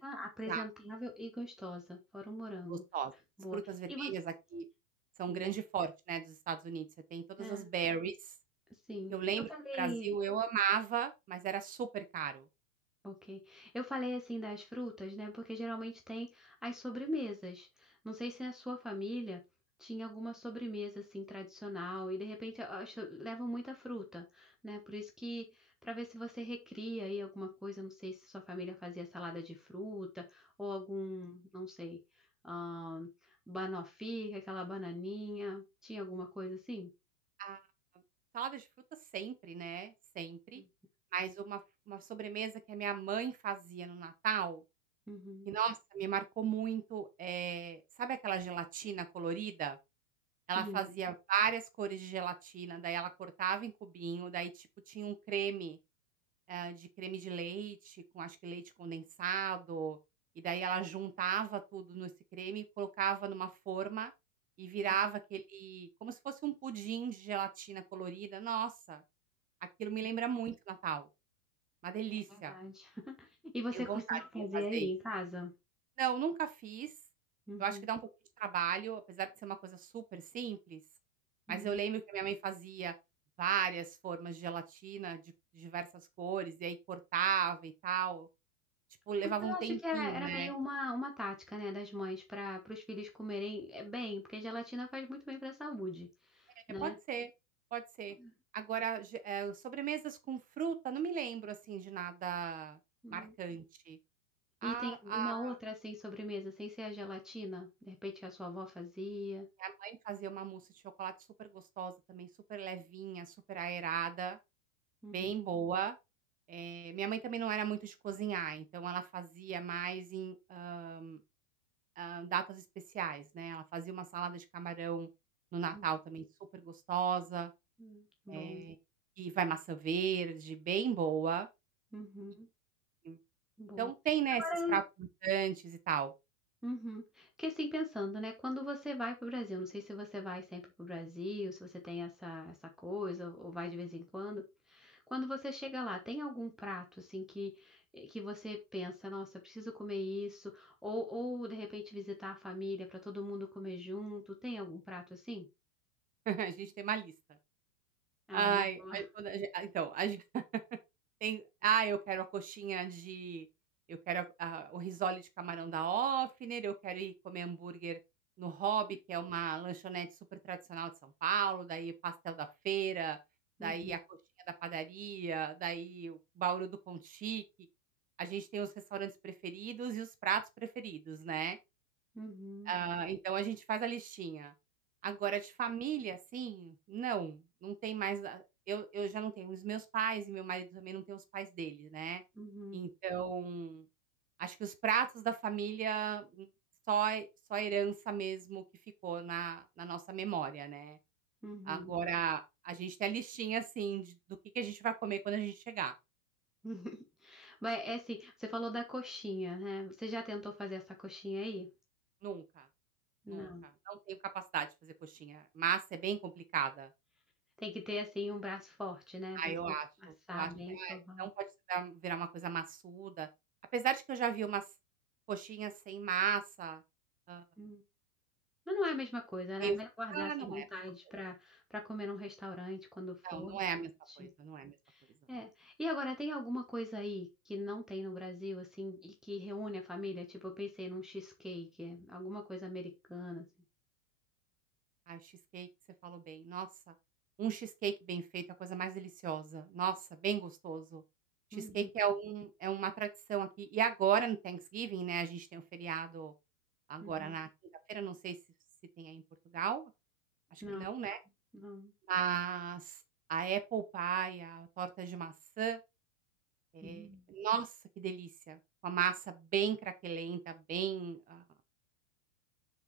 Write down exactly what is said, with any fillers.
Tá Tá. apresentável e gostosa, fora o morango. Gostosa. As Boa. frutas E voc vermelhas aqui são grande e forte, né, dos Estados Unidos, você tem todas as É. berries. Sim. Eu Eu lembro que no falei Brasil eu amava, mas era super caro. Ok. Eu falei, assim, das frutas, né, porque geralmente tem as sobremesas. Não sei se a sua família tinha alguma sobremesa, assim, tradicional e de repente a acho levam muita fruta, né, por isso que pra ver se você recria aí alguma coisa, não sei se sua família fazia salada de fruta ou algum, não sei, hã, banoffee, aquela bananinha, tinha alguma coisa assim? Ah, salada de fruta sempre, né, sempre. Uhum. Mas uma uma sobremesa que a minha mãe fazia no Natal, que Uhum. nossa, me marcou muito, eh, sabe aquela gelatina colorida? Ela Uhum. fazia várias cores de gelatina, daí ela cortava em cubinho, daí tipo tinha um creme, hã, de creme de leite com acho que leite condensado, e daí ela juntava tudo nesse creme, colocava numa forma e virava aquele como se fosse um pudim de gelatina colorida, nossa, aquilo me lembra muito Natal. Uma É delícia. verdade. E Tenho você costuma vontade de fazer refazer aí em isso. casa? Não, nunca fiz. Eu acho que Uhum. dá um pouquinho de trabalho, apesar de ser uma coisa super simples, mas eu Uhum. lembro que a minha mãe fazia várias formas de gelatina de diversas cores e aí cortava e tal. Tipo, Mas levava eu um acho que era tempinho, era né. meio uma uma tática, né, das mães pra para os filhos comerem, eh, bem, porque a gelatina faz muito bem pra saúde, É, né. pode ser, pode ser. Agora ge eh, sobremesas com fruta, não me lembro, assim, de nada Hum. marcante. E tem A a alguma outra, assim, sobremesa, sem ser a gelatina? De repente que a sua avó fazia? Minha mãe fazia uma mousse de chocolate super gostosa também, super levinha, super aerada, Uhum. bem boa. Eh, minha mãe também não era muito de cozinhar, então ela fazia mais em, hã hã, datas especiais, né. Ela fazia uma salada de camarão no Hum. Natal também super gostosa, Hum, bom. eh, e vai maçã verde, bem boa. Uhum. Boa. Então tem, né, Agora esses aí pratos marcantes e tal. Uhum. Fiquei assim pensando, né, quando você vai para o Brasil, não sei se você vai sempre para o Brasil, se você tem essa essa coisa ou vai de vez em quando. Quando você chega lá, tem algum prato, assim, que eh, que você pensa: "Nossa, preciso comer isso", ou ou de repente visitar a família pra todo mundo comer junto, tem algum prato assim? A gente tem uma lista. Ai, me Ai, aí conta. quando a gen ah, então, a gen tem "Ah, eu quero a coxinha de eu quero a o risole de camarão da Ofner, eu quero ir comer hambúrguer no Hobby", que é uma lanchonete super tradicional de São Paulo, daí pastel da feira, daí a Uhum. coxinha da padaria, daí o bauru do Ponto Chique. A gente tem os restaurantes preferidos e os pratos preferidos, né. Uhum. Hã, então a gente faz a listinha. Agora de família, assim, não, não tem mais a eu eu já não tenho os meus pais e meu marido também não tem os pais dele, né. Uhum. Então, acho que os pratos da família, hum, só só herança mesmo que ficou na na nossa memória, né. Uhum. Agora, a gente tem a listinha, assim, de do que que a gente vai comer quando a gente chegar. Mas é assim, você falou da coxinha, né, você já tentou fazer essa coxinha aí? Nunca, Não. nunca. Não tenho capacidade de fazer coxinha. Massa é bem complicada. Tem que ter, assim, um braço forte, né, Ah, pra eu você acho, eu assar acho que bem, é, não sovar. pode virar virar uma coisa maçuda. Apesar de que eu já vi umas coxinhas sem massa, hã Hum. Mas não é a mesma coisa, né, melhor guardar Ah, essa não é a mesma vontade coisa. pra pra comer num restaurante quando Não, for, não é a mesma realmente. coisa, não é a mesma coisa. É. E agora tem alguma coisa aí que não tem no Brasil, assim, e que reúne a família? Tipo, eu pensei num cheesecake, alguma coisa americana, assim. Ai, cheesecake, você falou bem. Nossa, um cheesecake bem feito é a coisa mais deliciosa. Nossa, bem gostoso. Uhum. Cheesecake é um é uma tradição aqui. E agora no Thanksgiving, né, a gente tem um feriado agora Uhum. na quinta-feira, não sei se se tem aí em Portugal, acho que Não. não, né. Não. Mas a apple pie, a torta de maçã, eh, Hum. nossa, que delícia. Com a massa bem craquelenta, bem, hã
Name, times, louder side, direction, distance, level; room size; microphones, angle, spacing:
voice 1, 0.0-2.9 3.4-3.6 3.9-4.1 5.3-5.6 7.4-7.7 8.9-9.1 9.5-10.2 13.0-19.4 19.8-32.0 32.4-33.1 33.5-36.9 40.6-40.7 45.1-45.5 50.6-50.8 72.3-73.3 73.5-75.5 77.5-77.9 81.5-81.8 89.4-97.0 98.2-98.3 103.0-103.3 104.6-109.5 115.0-115.3 125.7-125.9 127.8-128.7 131.9-132.5 133.6-133.9 134.4-134.8 136.6-155.5 158.3-159.0 173.6-173.9 182.1-182.7 192.4-192.9 201.4-201.9 206.6-211.7 213.2-213.7 217.6-219.7 220.0-221.3 227.6-227.8 228.7-233.6 234.1-234.3 234.9-235.0 235.3-243.5 251.5-251.9 257.0-257.4 260.6-261.2 261.5-261.9 266.8-267.3, left 1 dB, ahead, 0.3 m, -41 dB
voice 2, 2.7-3.1 3.5-4.6 5.2-8.1 9.1-12.5 37.4-37.6 38.3-38.7 39.1-40.6 41.1-41.6 41.9-44.6 45.5-49.8 50.5-55.8 56.5-60.0 60.4-64.1 64.6-69.0 69.8-71.1 71.8-72.5 73.7-74.9 76.0-76.9 77.6-78.0 78.4-80.8 81.5-82.9 83.4-85.2 85.5-85.9 86.2-88.3 89.1-90.5 96.8-97.3 97.7-98.2 98.5-102.8 103.1-104.0 104.6-105.5 109.6-110.6 111.0-111.1 111.4-114.4 115.1-116.0 116.5-121.2 122.0-122.6 122.9-125.1 125.5-126.2 126.5-127.5 128.3-128.8 129.2-131.5 133.0-133.2 133.8-134.4 134.7-134.8 135.2-136.1 156.3-157.1 158.3-160.6 161.2-163.5 163.9-168.0 168.4-170.1 170.4-173.2 173.6-174.0 174.6-177.4 178.2-181.6 182.7-184.5 185.0-192.2 192.7-193.8 194.4-196.5 196.9-198.6 199.0-201.0 201.7-204.2 204.5-205.9 212.2-212.7 213.3-213.5 213.9-216.9 219.3-219.9 220.3-223.3 223.7-224.6 225.3-226.8 227.3-227.4 229.6-229.8 230.1-230.6 233.2-233.9 234.2-234.7 245.1-245.7 246.0-246.7 247.4-251.0 251.6-256.3 256.9-257.5 257.9-258.4 259.0-259.2 259.5-259.9 260.5-261.2 262.1-263.0 263.3-265.8 266.7-267.7 268.0-271.4, right 8 dB, 20° right, 1.0 m, -36 dB
6.6 x 5.0 x 4.3 m
supercardioid pair, 145°, 44 cm